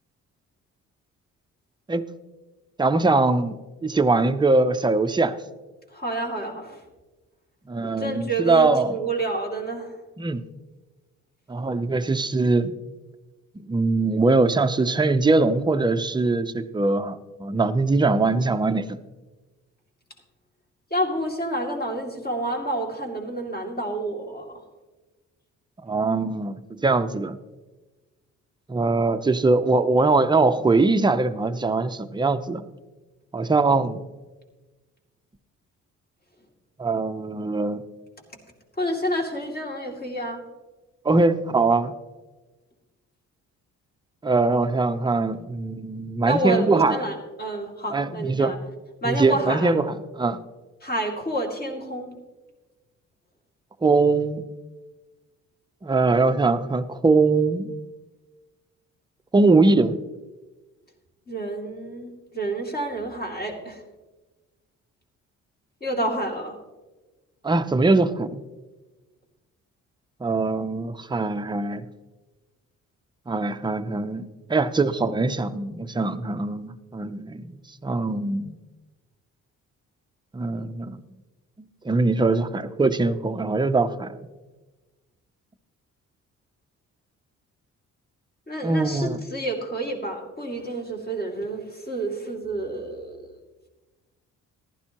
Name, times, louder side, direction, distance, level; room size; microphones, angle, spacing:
voice 1, 2.8-3.6 3.8-5.4 7.7-9.0 10.2-10.4 11.5-12.7 13.5-19.0 25.8-27.4 28.7-32.6 33.3-34.0 36.8-37.8 41.0-41.9 44.2-47.0 47.9-48.5 49.0-50.4 53.8-54.5 55.8-57.7 59.3-60.0 67.4-68.4 70.2-71.9 73.3-78.6 80.3-81.0 81.8-84.1 88.6-89.2, right 3 dB, 15° right, 0.6 m, -22 dB
voice 2, 5.9-6.8 7.8-9.9 20.9-24.6 38.8-40.4 46.2-48.6 49.0-49.7 50.8-52.2 61.3-63.8 65.8-66.5 88.5-93.3, right 1 dB, 30° left, 2.5 m, -29 dB
14.5 x 11.5 x 3.0 m
cardioid pair, 90°, 30 cm